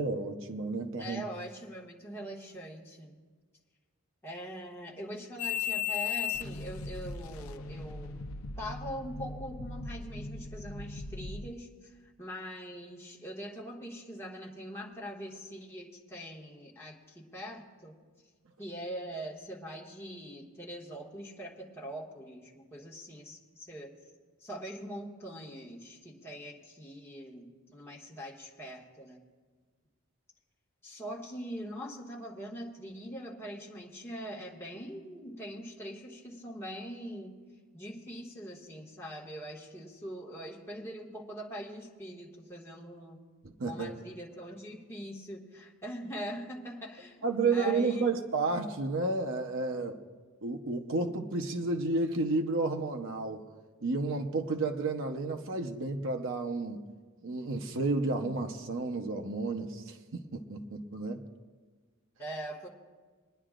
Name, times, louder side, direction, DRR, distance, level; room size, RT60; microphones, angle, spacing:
voice 1, 0.0-1.2 43.4-43.9 47.2-50.0 50.4-53.5 53.8-56.8 57.2-61.2, right 3 dB, 65° right, 5 dB, 0.8 m, -31 dB
voice 2, 1.0-3.2 4.2-8.1 8.6-17.9 18.6-23.9 24.4-29.2 30.8-37.3 37.7-43.2 43.6-48.0 62.2-62.7, equal, 10° left, -4 dB, 1.8 m, -42 dB
the end of death, 5.4-11.5, left 7 dB, 80° left, 0.5 m, -37 dB
25.5 x 9.9 x 2.5 m, 1.5 s
head